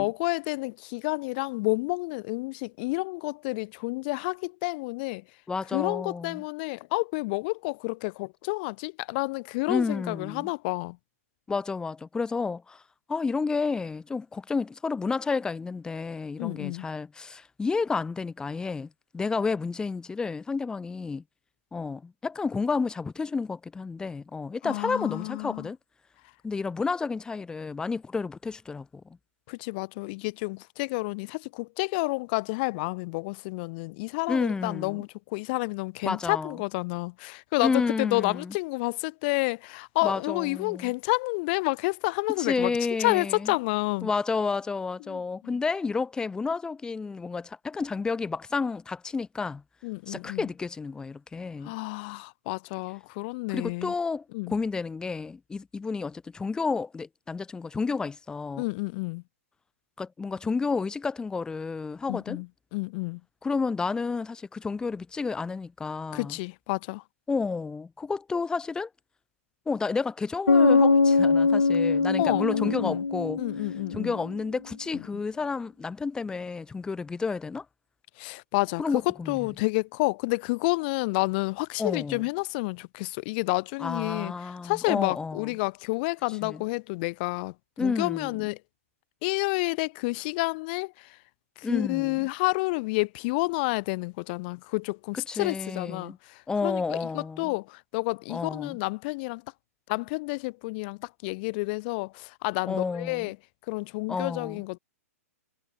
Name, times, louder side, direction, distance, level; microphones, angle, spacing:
voice 1, 0.0-5.2 5.7-11.0 16.4-16.8 24.6-25.7 29.5-42.7 43.0-44.1 45.1-45.2 49.8-50.4 51.6-53.9 54.3-54.5 58.6-59.2 62.1-63.2 66.1-67.0 72.2-73.0 73.4-74.1 78.2-84.3 84.6-87.5 87.8-88.6 89.2-91.2 91.6-99.4 99.9-103.4 103.7-104.8, left 26 dB, 40° left, 5.7 m, -30 dB
voice 2, 5.5-6.4 9.7-10.5 11.5-12.8 13.1-21.2 21.7-25.8 26.4-29.2 34.3-35.0 36.0-36.6 37.6-38.6 40.0-40.9 42.4-43.5 44.0-49.6 50.1-51.7 53.5-58.6 60.0-62.4 63.4-66.4 67.3-68.9 69.7-73.4 73.9-77.7 78.8-79.5 81.8-82.3 83.8-85.5 86.4-86.6 87.8-88.5 91.6-92.3 95.3-96.2 96.5-97.5 98.3-98.8 102.7-103.3 104.1-104.6, left 4 dB, 10° left, 3.5 m, -31 dB
Bass guitar, 70.5-74.1, left 4 dB, 80° left, 2.0 m, -22 dB
figure-of-eight pair, 115°, 8 cm